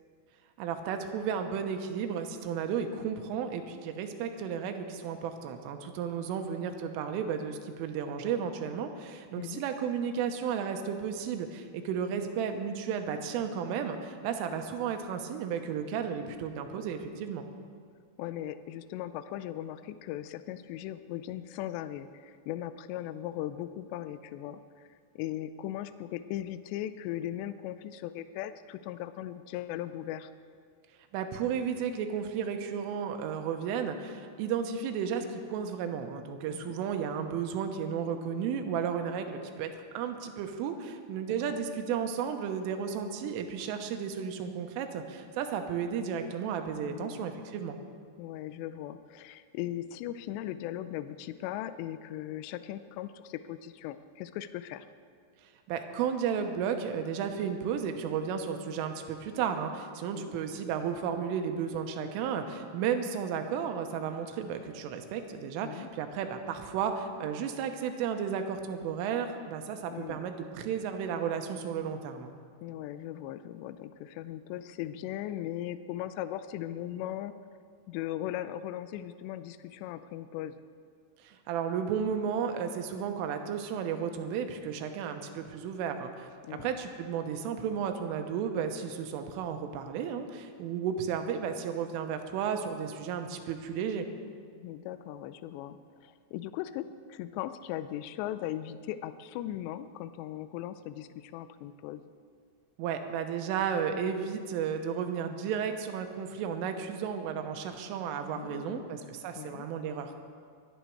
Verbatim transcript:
Alors, tu as trouvé un bon équilibre si ton ado il comprend et puis qu'il respecte les règles qui sont importantes, hein, tout en osant venir te parler bah, de ce qui peut le déranger éventuellement. Donc, si la communication elle reste possible et que le respect mutuel bah, tient quand même, là, ça va souvent être un signe bah, que le cadre il est plutôt bien posé, effectivement. Ouais, mais justement, parfois, j'ai remarqué que certains sujets reviennent sans arrêt, même après en avoir euh, beaucoup parlé, tu vois. Et comment je pourrais éviter que les mêmes conflits se répètent tout en gardant le dialogue ouvert? Bah, pour éviter que les conflits récurrents euh, reviennent, identifie déjà ce qui coince vraiment, hein. Donc euh, souvent, il y a un besoin qui est non reconnu ou alors une règle qui peut être un petit peu floue. Donc déjà, discuter ensemble des ressentis et puis chercher des solutions concrètes, ça, ça peut aider directement à apaiser les tensions, effectivement. Ouais, je vois. Et si au final le dialogue n'aboutit pas et que chacun campe sur ses positions, qu'est-ce que je peux faire? Bah, quand le dialogue bloque, euh, déjà fais une pause et puis reviens sur le sujet un petit peu plus tard, hein. Sinon, tu peux aussi bah, reformuler les besoins de chacun, euh, même sans accord, ça va montrer bah, que tu respectes déjà. Mhm. Puis après, bah, parfois, euh, juste accepter un désaccord temporaire, bah, ça, ça peut permettre de préserver la relation sur le long terme. Ouais, je vois, je vois. Donc euh, faire une pause, c'est bien, mais comment savoir si le moment de rela- relancer justement une discussion après une pause? Alors le bon moment, euh, c'est souvent quand la tension elle est retombée et puis que chacun est un petit peu plus ouvert, hein. Après, tu peux demander simplement à ton ado bah, s'il se sent prêt à en reparler, hein, ou observer bah, s'il revient vers toi sur des sujets un petit peu plus légers. D'accord, ouais, je vois. Et du coup, est-ce que tu penses qu'il y a des choses à éviter absolument quand on relance la discussion après une pause? Ouais, bah déjà, euh, évite euh, de revenir direct sur un conflit en accusant ou alors en cherchant à avoir raison, parce que ça, c'est Mhm. vraiment l'erreur.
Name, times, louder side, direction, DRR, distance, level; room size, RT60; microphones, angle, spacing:
voice 1, 0.6-17.5 31.1-47.8 55.7-72.3 81.2-94.1 102.8-110.2, right 7 dB, 85° right, 6 dB, 3.5 m, -33 dB
voice 2, 6.3-6.6 9.4-9.6 18.2-24.9 25.2-30.3 36.5-36.8 41.5-41.6 46.8-47.4 48.2-54.9 60.1-60.3 65.6-65.9 69.9-70.3 72.6-77.3 77.9-80.6 86.4-86.7 94.6-95.8 96.0-102.0 108.3-109.0 109.3-109.7, left 12 dB, 90° left, 12 dB, 2.5 m, -38 dB
22.5 x 10.5 x 4.7 m, 2.1 s
omnidirectional pair, 5.7 m